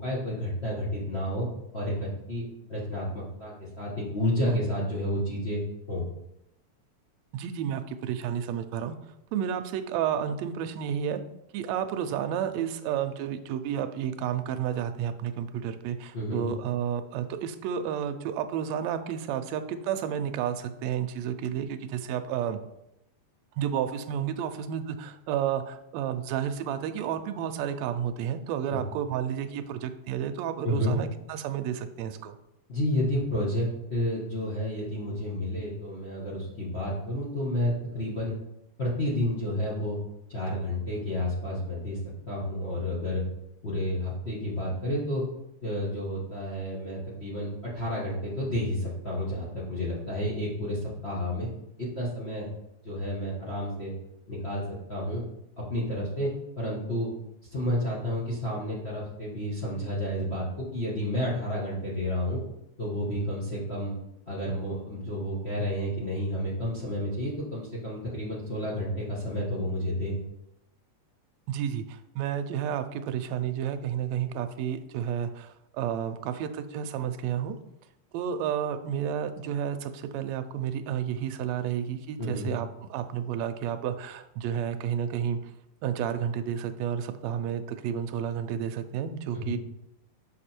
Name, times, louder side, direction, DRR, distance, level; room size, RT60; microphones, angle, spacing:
voice 1, 0.0-1.5 1.7-2.4 2.7-5.6 5.9-6.0 16.1-16.4 28.7-28.8 30.6-30.9 32.7-38.3 38.8-40.0 40.3-42.0 42.3-43.2 43.6-45.2 45.6-51.5 51.8-52.5 52.8-53.9 54.3-54.6 54.9-55.2 55.6-56.3 56.6-57.1 57.5-62.4 62.8-63.9 64.3-70.2 82.2-82.5 89.3-89.6, left 1 dB, 65° left, -6 dB, 0.6 m, -30 dB
voice 2, 7.3-9.0 9.3-11.2 11.5-22.6 23.6-32.4 71.5-77.6 78.1-85.4 85.8-89.6, right 9 dB, 80° right, 8 dB, 1.7 m, -31 dB
6.0 x 4.9 x 4.3 m, 0.85 s
omnidirectional pair, 3.4 m